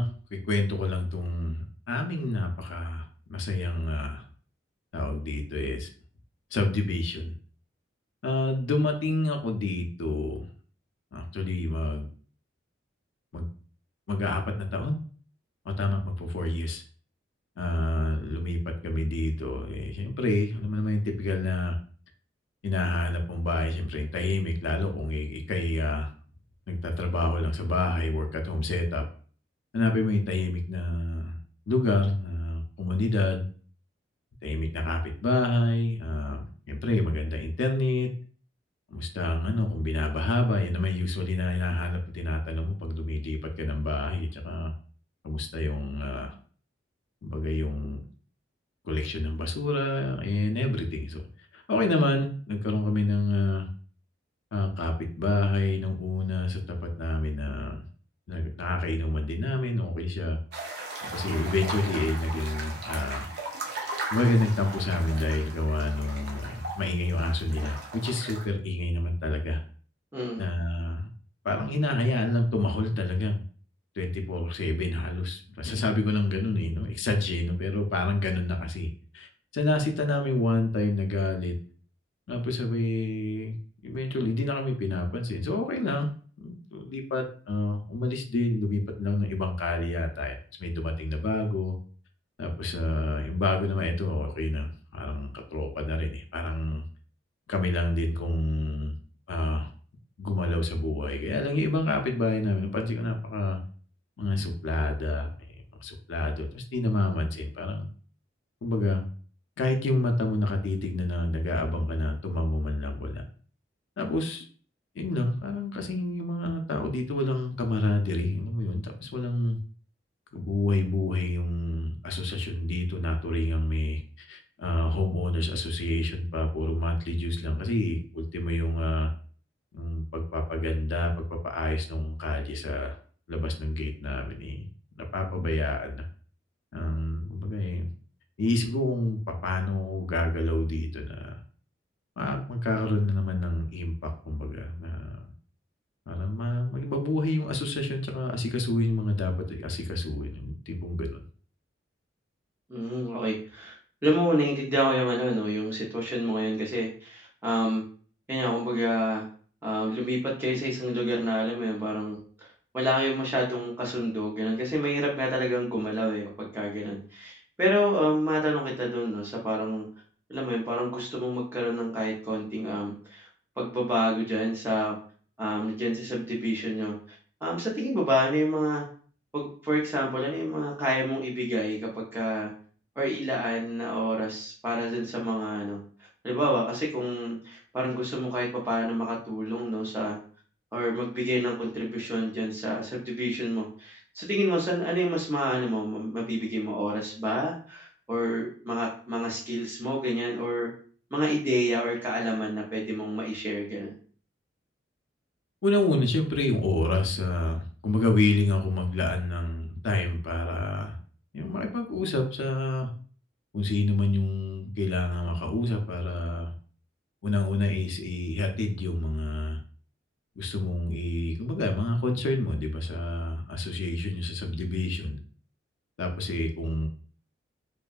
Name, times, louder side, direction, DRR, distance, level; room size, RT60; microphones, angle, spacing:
voice 1, 0.0-3.0 3.3-4.2 4.9-5.9 6.5-7.3 8.2-10.5 11.1-12.1 13.3-13.5 14.1-15.0 15.7-16.8 17.6-21.8 22.6-26.1 26.7-29.0 29.7-31.4 31.7-33.5 34.4-38.1 38.9-44.7 45.2-46.3 47.2-48.0 48.8-51.2 51.5-53.7 54.5-57.8 58.3-60.4 61.0-63.3 63.8-69.6 70.4-71.1 71.4-73.4 74.0-81.6 82.3-83.6 83.8-86.1 86.4-91.8 92.4-96.9 97.5-99.0 99.3-99.7 100.2-103.6 104.2-105.3 105.8-107.9 108.6-109.0 109.6-113.2 114.0-114.5 115.0-119.6 120.3-129.1 129.7-133.0 133.3-134.6 135.0-136.1 136.7-137.9 138.4-141.4 142.2-145.2 146.1-151.2 205.6-211.0 211.3-212.9 213.5-216.5 217.2-219.6 220.4-225.2 226.0-226.9, left 2 dB, 80° left, 4 dB, 0.4 m, -28 dB
sound 1, 60.5-68.5, right 2 dB, 55° right, 0.5 m, -37 dB
voice 2, 70.1-70.4 152.7-153.8 154.0-157.8 158.3-159.2 159.6-162.2 162.7-169.9 170.3-173.3 173.6-175.0 175.4-177.2 177.4-178.8 179.3-182.5 183.0-185.8 186.2-190.2 190.7-200.7 201.1-203.9, equal, 10° right, -3 dB, 0.6 m, -28 dB
2.6 x 2.2 x 2.3 m, 0.43 s
head